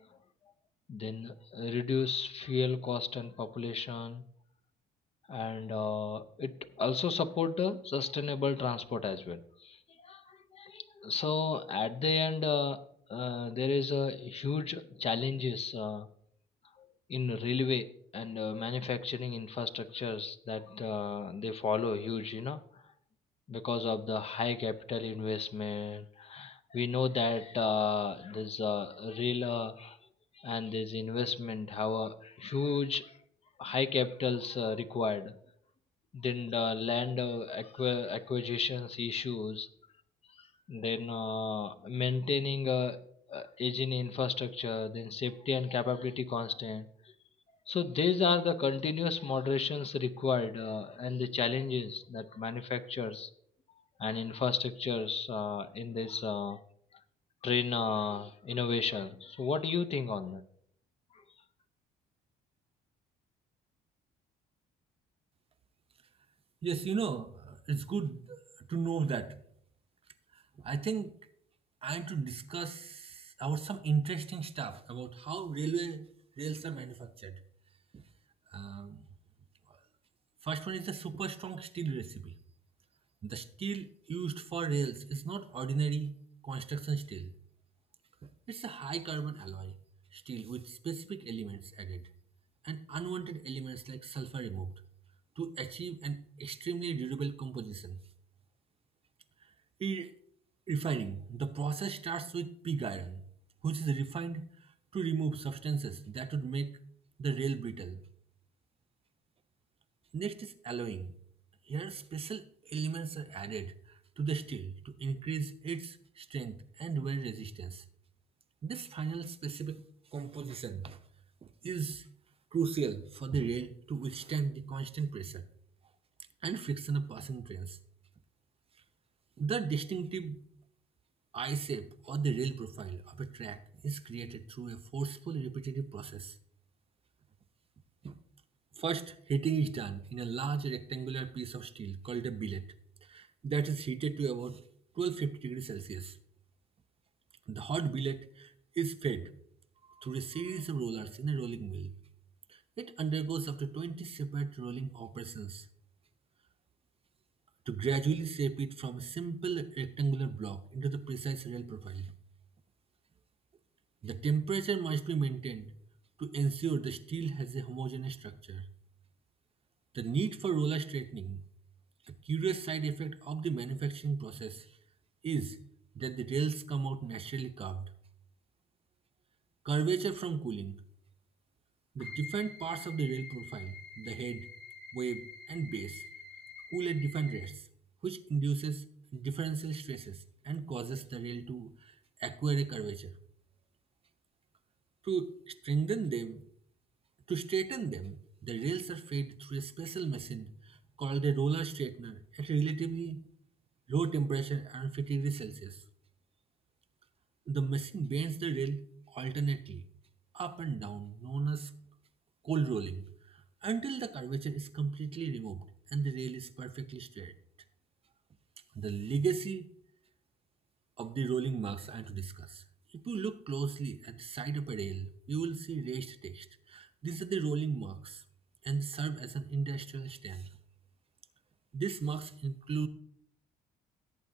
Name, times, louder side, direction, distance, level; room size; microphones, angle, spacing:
voice 1, 0.9-4.2 5.3-12.8 13.1-16.1 16.8-17.9 18.1-22.6 23.5-30.0 30.4-33.2 33.6-35.3 36.1-39.7 40.4-43.0 43.3-46.9 47.7-53.3 54.0-56.6 57.4-60.4, left 5 dB, 35° left, 0.6 m, -33 dB
voice 2, 66.6-69.4 70.3-71.1 71.8-76.1 76.4-77.4 77.9-78.0 78.5-79.0 80.4-82.4 83.2-86.2 86.4-87.3 88.2-89.7 90.1-92.1 92.6-94.7 95.4-98.0 99.8-100.1 100.7-103.2 103.6-104.4 104.9-106.8 107.2-108.0 110.1-111.2 111.7-117.8 118.6-119.8 120.1-121.0 121.6-122.1 122.5-125.4 126.4-127.8 129.4-130.4 131.3-136.4 138.0-138.1 138.8-142.6 143.0-144.6 145.0-146.2 147.5-149.3 149.9-151.9 152.5-155.7 157.7-162.1 164.0-165.7 166.2-168.7 169.9-171.4 172.1-174.7 175.2-175.6 175.9-177.9 179.6-180.8 181.9-184.5 184.9-186.0 186.7-187.7 188.0-188.8 189.1-193.1 195.0-196.4 197.3-203.2 203.9-205.8 207.5-209.8 210.3-211.7 212.4-217.3 218.7-219.7 221.0-222.6 222.9-228.2 228.6-230.5 231.7-232.9, right 6 dB, 35° right, 0.7 m, -35 dB
sound 1, 182.0-187.5, left 4 dB, 75° left, 4.0 m, -47 dB
17.0 x 8.1 x 2.7 m
cardioid pair, 110°, 17 cm